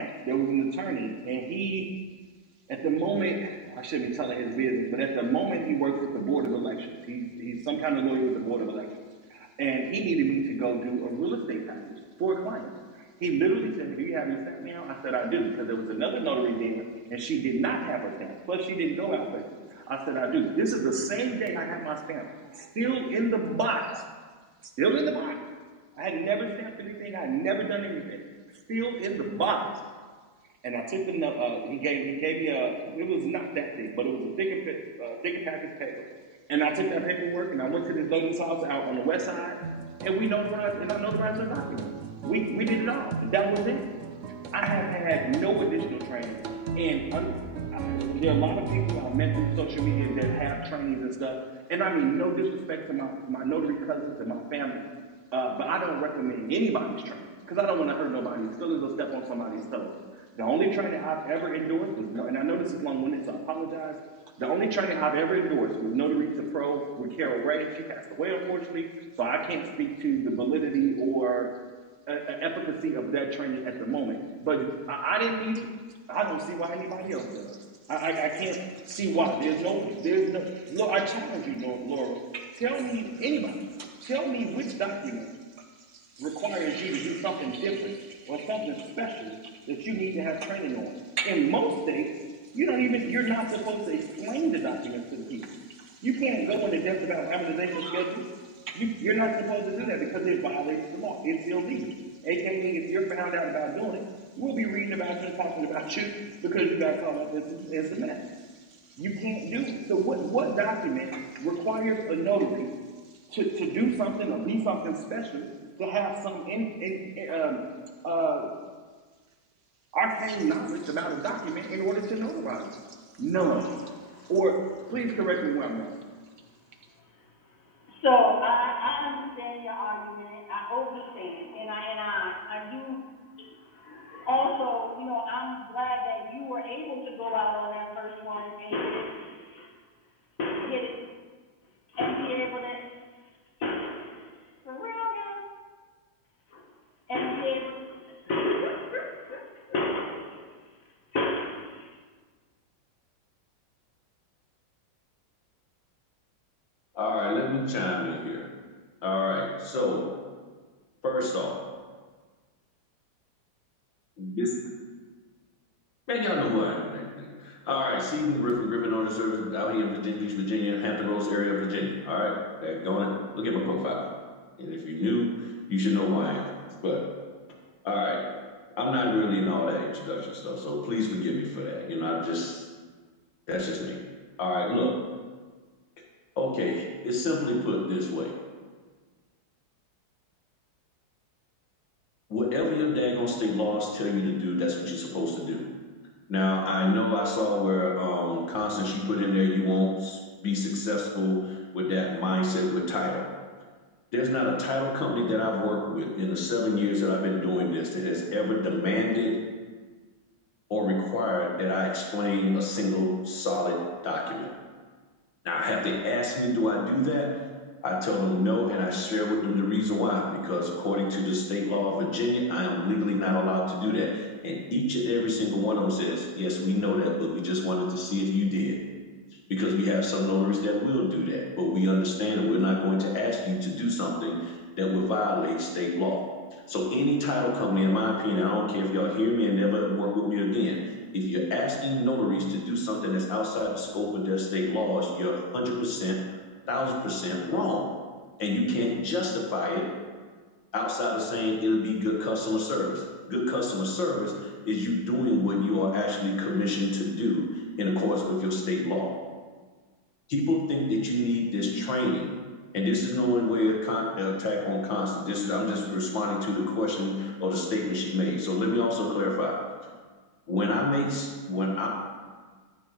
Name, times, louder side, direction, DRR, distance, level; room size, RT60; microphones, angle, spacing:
voice 1, 0.0-1.9 2.7-8.9 9.3-11.9 12.2-12.7 13.2-16.8 17.1-19.4 19.7-22.2 22.5-24.0 24.8-25.4 26.0-28.2 28.7-29.7 30.6-36.1 36.5-39.6 40.0-41.9 42.2-43.8 44.5-46.4 46.8-47.3 47.7-51.4 51.7-54.8 55.3-60.0 60.4-63.9 64.4-68.9 69.2-71.5 72.1-75.7 76.1-77.6 77.9-85.3 86.2-92.1 92.5-98.2 98.7-101.9 102.2-104.0 104.4-106.1 106.4-108.2 109.0-112.7 113.3-115.5 115.8-117.6 118.0-118.5 119.9-122.8 123.2-123.7 124.3-124.6 124.9-125.9, right 4 dB, 50° right, 3 dB, 0.9 m, -29 dB
sound 1, 39.6-50.5, right 7 dB, 90° right, 0.6 m, -33 dB
voice 2, 127.9-133.0 133.4-139.7 140.4-140.9 141.9-142.9 143.6-144.3 144.6-145.4 146.5-146.6 147.1-150.5 151.1-151.9, left 2 dB, 45° left, 0 dB, 1.5 m, -30 dB
voice 3, 156.9-158.5 159.0-160.1 161.0-161.6 164.2-164.5 166.1-174.1 174.6-176.5 176.8-177.0 177.8-178.2 178.8-182.7 183.5-184.0 184.4-184.9 186.4-188.3 192.3-195.7 196.3-203.3 204.1-209.4 210.7-214.5 215.5-217.3 217.8-228.8 229.5-236.2 236.7-246.2 246.7-247.9 248.4-249.9 250.7-259.1 260.3-262.4 262.7-269.6 270.5-271.9, left 2 dB, 65° left, 0 dB, 2.1 m, -27 dB
14.0 x 7.7 x 3.1 m, 1.4 s
omnidirectional pair, 2.2 m